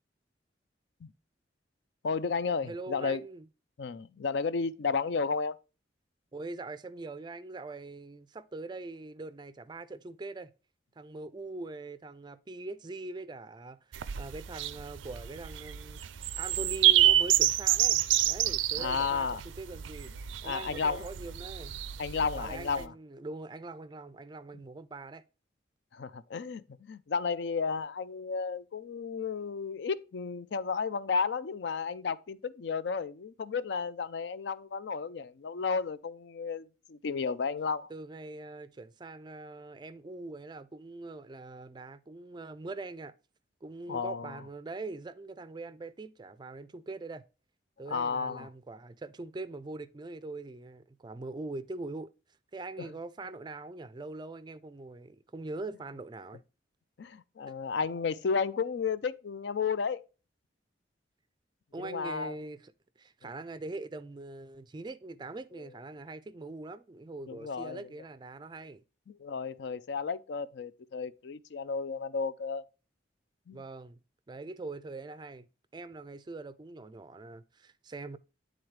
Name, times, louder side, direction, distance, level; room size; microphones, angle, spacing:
voice 1, 2.0-3.2 3.8-5.6 18.8-19.4 20.4-21.1 22.0-22.9 25.9-37.9 43.9-44.4 47.9-48.5 57.0-60.0 61.8-62.4 63.2-63.3 67.3-67.8 69.1-72.6 73.5-73.6, left 5 dB, 65° left, 0.4 m, -33 dB
voice 2, 2.6-3.5 6.3-10.5 11.0-16.0 16.4-20.1 20.4-21.8 22.3-25.2 37.9-43.1 43.6-47.2 47.8-52.1 52.5-56.4 61.7-62.7 63.0-68.8 73.5-74.0 74.3-75.5 75.7-78.2, right 2 dB, 25° right, 0.4 m, -42 dB
sound 1, 13.9-22.8, right 13 dB, 90° right, 0.4 m, -28 dB
9.5 x 3.8 x 3.2 m
head